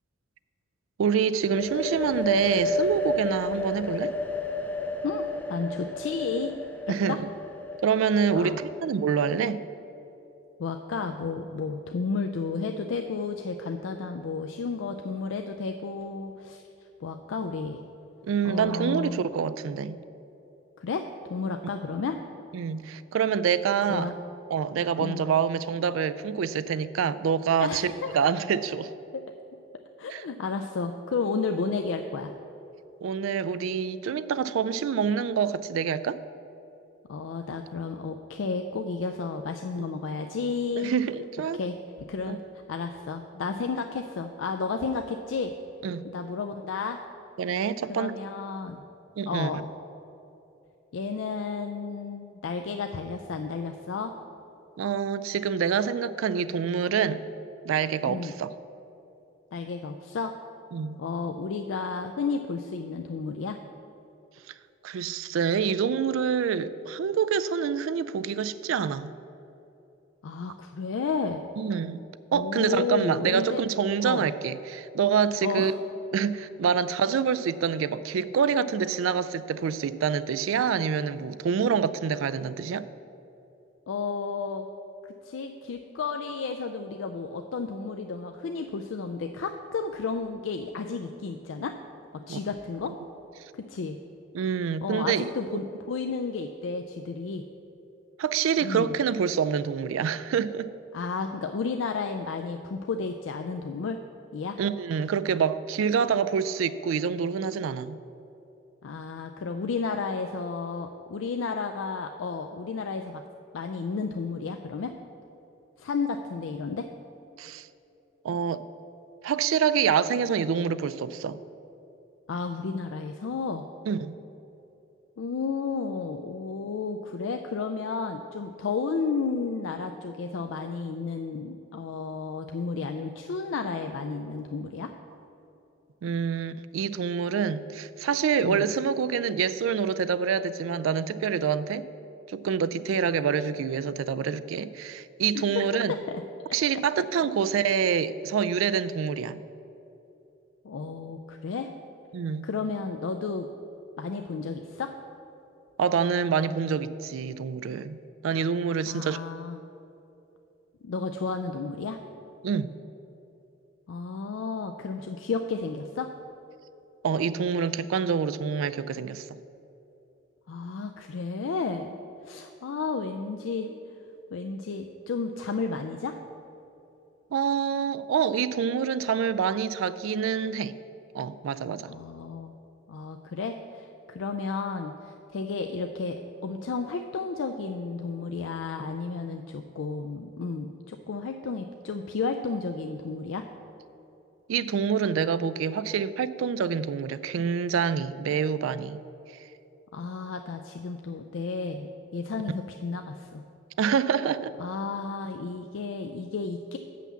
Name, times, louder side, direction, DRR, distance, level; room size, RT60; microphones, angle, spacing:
voice 1, 1.0-4.1 6.9-7.3 7.8-9.6 18.3-20.0 22.5-24.1 24.5-28.9 30.1-30.2 33.0-36.2 39.8-39.9 40.8-41.6 42.3-42.4 45.8-46.0 47.4-48.1 49.2-49.5 54.8-57.2 57.6-58.5 60.7-61.0 64.8-69.1 71.6-72.0 72.3-75.7 76.1-82.9 92.3-92.4 92.9-93.0 94.3-95.2 95.5-95.6 98.2-100.7 104.6-108.0 117.4-117.7 118.2-118.7 119.2-121.4 123.9-124.1 136.0-141.9 142.3-145.9 146.5-149.4 152.1-152.5 155.8-159.2 162.4-162.7 167.0-169.3 177.3-180.7 181.1-181.9 194.5-199.0 203.8-204.5, right 7 dB, 90° right, 15 dB, 0.3 m, -26 dB
sound 1, 1.5-9.1, left 2 dB, 10° left, 0.4 m, -32 dB
voice 2, 5.5-6.5 6.9-7.2 8.3-8.6 10.6-16.6 17.0-17.8 18.4-19.2 20.8-22.2 23.9-24.1 25.0-25.2 27.6-28.2 29.1-29.2 30.0-32.3 37.1-40.9 41.5-41.8 42.1-42.4 42.7-45.5 46.0-47.0 47.9-48.8 49.3-49.7 50.9-54.1 58.0-58.3 59.5-60.3 61.0-63.6 70.2-71.4 72.3-73.6 74.0-74.3 75.4-75.7 83.9-84.7 85.2-91.7 92.1-92.9 93.5-94.0 94.8-97.4 98.6-99.0 100.9-104.0 104.3-104.6 108.8-113.2 113.5-114.9 115.8-116.9 122.3-123.6 125.2-134.9 138.4-138.7 145.3-145.4 145.9-146.2 146.5-146.6 150.6-151.7 152.4-153.5 154.0-154.9 158.9-159.6 160.8-162.0 163.9-166.1 170.5-172.0 172.3-173.7 174.3-176.2 181.9-182.5 182.9-193.4 199.9-203.4 204.6-206.8, left 4 dB, 80° left, 5 dB, 0.4 m, -32 dB
7.2 x 5.8 x 7.0 m, 2.8 s
head